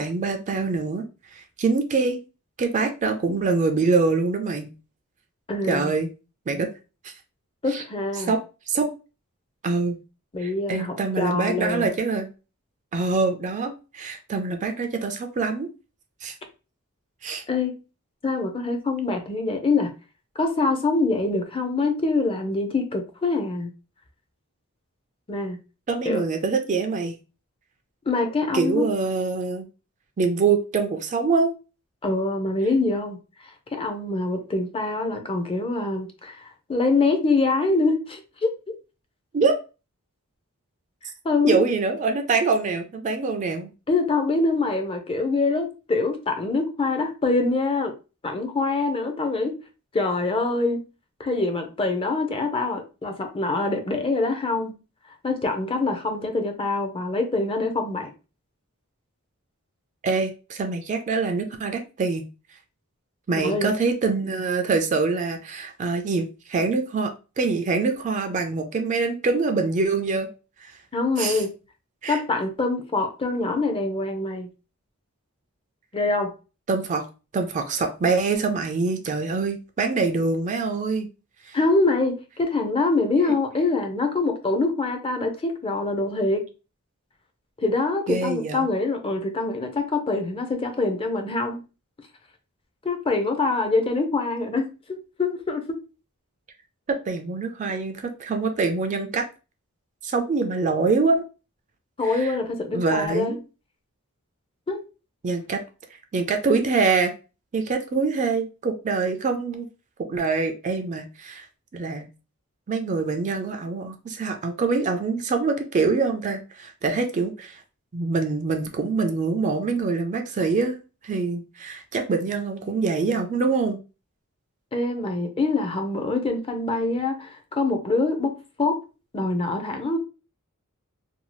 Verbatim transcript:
bạn ba tao nữa. Chính cái cái bác đó cũng là người bị lừa luôn đó mày. Trời Ừ. ơi, mẹ đất, Tức ha. sốc, sốc. Ờ, Bị uh, ê, học tao mà là trò bác đó là lừa. chắc là, ờ, đó, tao mà là bác đó chắc tao sốc lắm. Ê, sao mà có thể phong bạt như vậy? Ý là có sao sống vậy được không á, chứ làm gì chi cực quá à. Mà Có mấy người kiểu người ta thích vậy á mày, mà cái ông kiểu đó, ờ, niềm vui trong cuộc sống á. ừ mà mày biết gì không? Cái ông mà bịt tiền tao á là còn kiểu uh, lấy nét với gái nữa. Vụ Ừ. gì nữa? Ờ, nó tán câu nào? Nó tán câu nào? Ý là tao không biết nữa mày, mà kiểu ghê lắm, kiểu tặng nước hoa đắt tiền nha, tặng hoa nữa. Tao nghĩ trời ơi, thay vì mà tiền đó nó trả tao là, là sập nợ là đẹp đẽ rồi đó. Không, nó chọn cách là không trả tiền cho tao và lấy tiền đó để phong bạc. Ê, sao mày chắc đó là nước hoa đắt tiền? Mày có Rồi thấy tin ờ, thời sự là ờ, gì hãng nước hoa cái gì hãng nước hoa bằng một cái máy đánh trứng ở Bình Dương chưa? không mày, nó tặng tôm phọt cho nhỏ này đàng hoàng mày, ghê không? Tôm phọt, tôm phọt sọt be sao mày? Trời ơi, bán đầy đường mấy ơi. Không mày, cái thằng đó mày biết không, ý là nó có một tủ nước hoa, tao đã check rồi là đồ thiệt. Thì đó, thì Ghê tao vậy. tao nghĩ là ừ thì tao nghĩ là chắc có tiền thì nó sẽ trả tiền cho mình. Không, chắc tiền của tao là vô chai nước hoa rồi đó. Có tiền mua nước hoa nhưng có- không có tiền mua nhân cách. Sống gì mà lỗi quá. Thôi quá là phải xịt nước hoa Vậy lên. nhân cách, nhân cách tuổi thà, nhân cách tuổi thà, cuộc đời không, cuộc đời em mà là mấy người bệnh nhân của ổng, ổng sao ổng có biết ổng sống với cái kiểu đó không ta? Tại thấy kiểu mình mình cũng mình ngưỡng mộ mấy người làm bác sĩ á, thì chắc bệnh nhân ông cũng vậy với ổng đúng không? Ê mày, ý là hôm bữa trên fanpage á có một đứa bóc phốt đòi nợ thẳng.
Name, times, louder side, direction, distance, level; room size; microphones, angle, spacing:
voice 1, 0.0-2.2 2.6-4.7 5.6-6.1 6.5-6.7 7.0-7.1 7.7-7.8 8.2-8.4 8.7-8.9 9.6-10.0 10.4-12.3 12.9-15.7 16.2-16.3 17.2-17.4 25.9-27.2 28.5-29.7 30.2-31.5 39.3-39.6 41.4-43.7 60.0-62.2 63.3-70.3 70.6-70.7 71.2-71.4 72.0-72.2 76.7-77.1 77.3-81.1 81.5-81.6 83.2-83.3 88.1-88.7 96.9-99.2 100.0-101.2 102.0-102.4 102.7-103.4 105.2-105.6 106.1-107.1 107.5-109.7 110.1-111.5 111.7-112.1 112.7-117.6 117.9-123.8, right 4 dB, 35° right, 0.4 m, -25 dB
voice 2, 5.5-5.9 7.6-8.3 10.3-11.9 17.5-17.8 18.2-19.9 20.4-23.7 25.3-25.6 26.0-26.2 28.1-28.9 32.0-33.2 33.7-38.5 41.0-41.6 43.9-47.9 48.2-49.6 49.9-50.8 51.2-54.7 55.2-58.1 63.4-63.7 70.9-71.5 72.1-74.5 75.9-76.3 81.5-86.4 87.6-91.6 92.8-95.8 102.0-103.4 104.7-104.8 124.7-128.3 128.6-128.8 129.1-130.0, left 3 dB, 25° left, 0.5 m, -24 dB
2.7 x 2.3 x 3.0 m
head